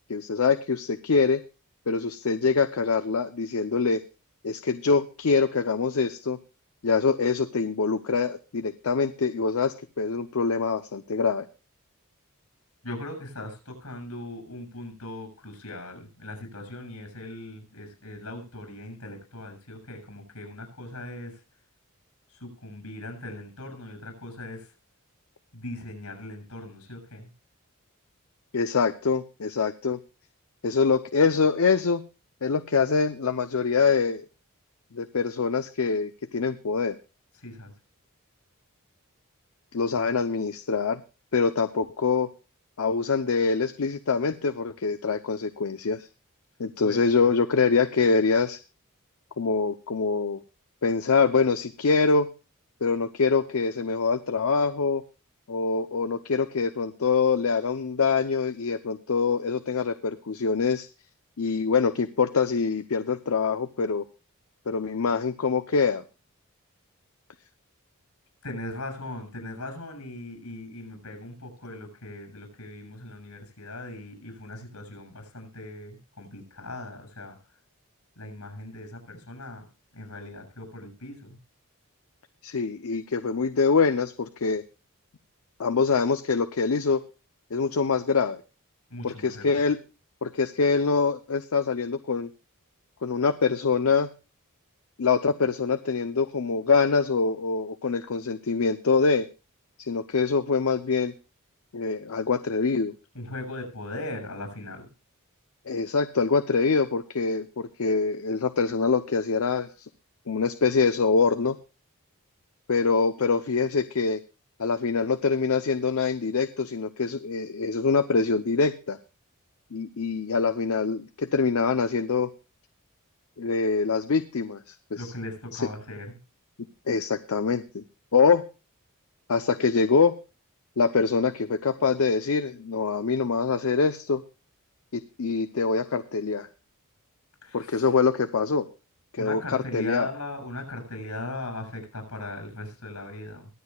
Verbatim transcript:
que usted sabe que usted quiere, pero si usted llega a cagarla diciéndole, es que yo quiero que hagamos esto, ya eso, eso te involucra directamente y vos sabes que puede ser un problema bastante grave. Yo creo que estás tocando un punto crucial en la situación y es, el, es, es la autoría intelectual, ¿sí o qué? Como que una cosa es sucumbir ante el entorno y otra cosa es diseñar el entorno, ¿sí o qué? Exacto, exacto. Eso es lo que, eso, eso es lo que hacen la mayoría de, de personas que, que tienen poder. Sí, ¿sabes? Lo saben administrar, pero tampoco abusan de él explícitamente porque trae consecuencias. Entonces yo, yo creería que deberías como, como pensar, bueno, sí quiero, pero no quiero que se me joda el trabajo, o, o no quiero que de pronto le haga un daño y de pronto eso tenga repercusiones y bueno, ¿qué importa si pierdo el trabajo, pero, pero mi imagen cómo queda? Tenés razón, tenés razón y, y, y me pego un poco de lo que, de lo que vivimos en la universidad y, y fue una situación bastante complicada, o sea, la imagen de esa persona en realidad quedó por el piso. Sí, y que fue muy de buenas porque ambos sabemos que lo que él hizo es mucho más grave, Mucho porque es que él, porque es que él no está saliendo con, con una persona, la otra persona teniendo como ganas o, o, o con el consentimiento de, sino que eso fue más bien eh, algo atrevido. Un juego de poder a la final. Exacto, algo atrevido porque, porque esa persona lo que hacía era como una especie de soborno, pero, pero fíjense que a la final no termina siendo nada indirecto, sino que eso, eh, eso es una presión directa y, y a la final, ¿qué terminaban haciendo eh, las víctimas? Pues, lo que les tocaba se, hacer. Exactamente. O hasta que llegó la persona que fue capaz de decir, no, a mí no me vas a hacer esto y, y te voy a cartelear. Porque eso fue lo que pasó. Quedó carteleado. Una carteleada afecta para el resto de la vida.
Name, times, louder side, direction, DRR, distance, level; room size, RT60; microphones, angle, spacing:
voice 1, 0.0-1.4 1.9-4.0 4.4-6.4 6.8-11.4 28.5-30.0 30.6-32.0 32.4-34.2 34.9-37.0 39.7-41.0 41.3-42.3 42.8-46.1 46.6-48.6 49.4-50.4 50.8-52.3 52.8-55.0 55.5-60.9 61.4-64.0 64.7-66.0 82.4-84.6 85.6-87.0 87.5-88.4 89.0-89.8 90.2-92.3 93.0-94.1 95.0-99.3 99.8-101.1 101.7-102.9 105.7-109.9 110.3-111.6 112.7-114.2 114.6-119.0 119.7-122.3 123.4-125.1 125.5-125.6 126.9-127.8 128.1-128.4 129.3-130.1 130.8-134.2 134.9-136.5 137.5-138.7 139.1-140.1, left 4 dB, 70° left, 11 dB, 0.6 m, -24 dB
voice 2, 12.8-21.4 22.3-24.7 25.5-27.3 37.3-37.7 46.8-47.0 68.4-77.3 78.2-79.7 79.9-81.4 88.9-89.6 103.1-104.9 124.9-126.1 137.4-137.9 139.2-143.5, left 2 dB, 90° left, 5 dB, 7.0 m, -39 dB
23.0 x 8.3 x 2.3 m, 0.32 s
head